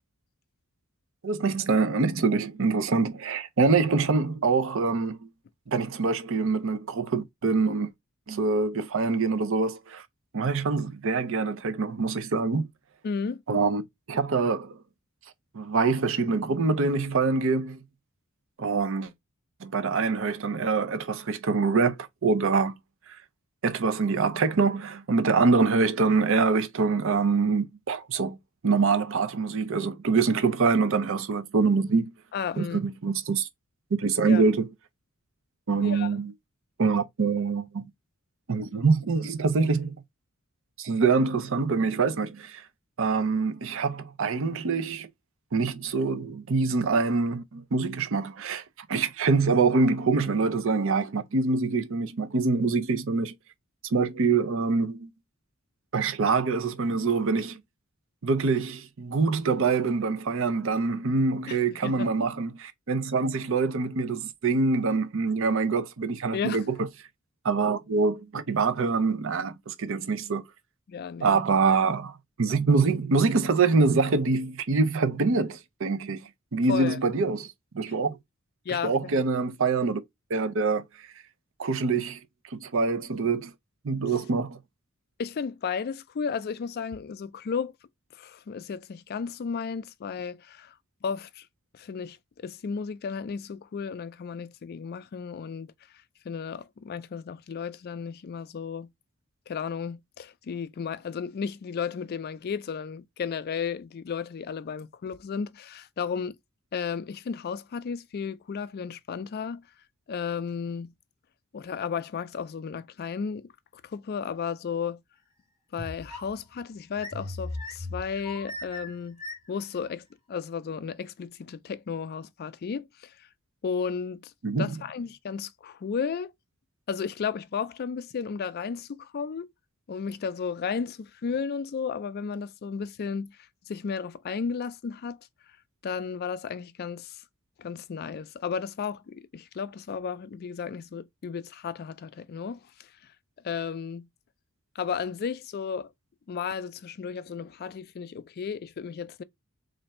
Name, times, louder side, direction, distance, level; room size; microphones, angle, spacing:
voice 1, 1.2-5.3 5.7-7.9 8.3-10.0 10.3-12.7 13.5-13.8 14.1-14.8 15.5-17.8 18.6-19.1 19.6-22.7 23.6-28.4 28.6-32.1 32.6-33.5 34.0-34.7 35.7-36.3 36.8-37.8 38.5-40.0 40.8-42.6 43.0-45.1 45.5-48.6 48.9-53.3 53.9-55.1 55.9-57.6 58.2-66.9 67.4-70.4 71.2-78.2 78.8-80.0 80.3-80.8 81.6-82.2 82.5-83.5 83.8-84.6 124.4-124.7, right 4 dB, 65° right, 0.6 m, -25 dB
voice 2, 13.0-13.4 32.3-32.8 34.3-34.4 35.8-36.1 61.5-62.1 66.3-66.6 70.9-71.4 76.7-77.0 78.7-79.2 85.2-87.7 88.1-90.7 91.0-91.5 91.7-95.7 96.2-98.9 99.5-106.4 106.7-109.6 110.1-110.9 111.5-113.5 113.8-115.0 115.7-119.2 119.5-123.3 123.6-124.3 124.6-126.3 126.9-129.5 129.9-133.4 133.7-135.2 135.8-137.2 137.6-142.9 143.4-144.1 144.8-145.9 146.3-149.2, left 6 dB, 45° left, 0.3 m, -33 dB
sound 1, 115.8-116.4 117.0-119.7, left 2 dB, 15° right, 1.3 m, -38 dB
3.4 x 2.5 x 4.1 m
head